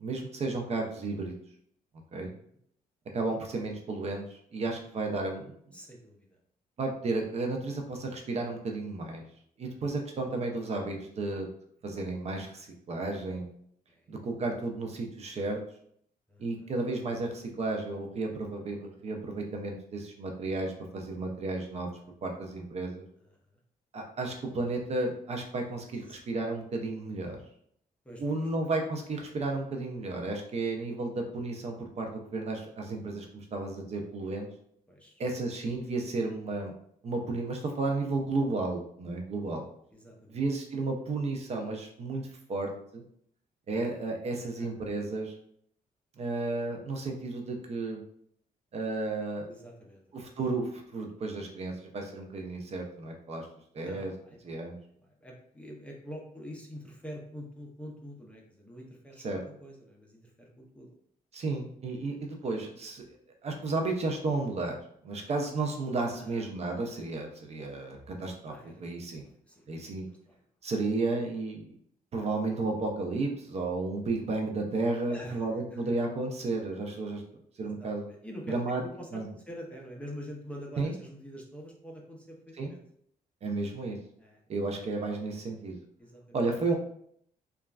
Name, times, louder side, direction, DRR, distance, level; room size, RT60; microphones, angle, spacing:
voice 1, 0.0-1.3 2.1-2.3 3.1-5.5 6.8-9.2 9.6-11.5 11.8-13.4 14.1-15.6 16.4-21.9 22.2-23.0 23.9-27.4 28.2-34.5 35.2-36.8 37.0-39.6 40.3-43.0 43.7-45.4 46.2-48.0 48.7-49.5 50.1-53.5 53.7-54.1 54.4-54.8 59.2-59.4 61.3-63.0 63.4-64.8 65.0-68.5 68.8-69.2 69.7-70.1 70.6-71.6 72.1-77.2 77.6-78.1 78.5-78.8 79.1-79.2 80.8-80.9 82.6-82.7 83.4-84.0 84.5-85.8 86.3-86.7, right 3 dB, 45° right, 2 dB, 0.4 m, -33 dB
voice 2, 5.7-6.4 9.6-9.7 13.9-14.2 16.3-16.7 23.2-23.6 28.0-28.5 34.9-35.2 39.9-40.4 44.6-44.7 49.4-50.0 53.8-54.5 55.0-60.9 66.1-66.5 68.5-69.7 70.1-70.3 75.1-75.9 77.6-82.8 84.2-84.4 86.0-86.4, equal, 10° left, -1 dB, 0.5 m, -46 dB
3.0 x 2.3 x 2.3 m, 0.67 s
cardioid pair, 135°, 16 cm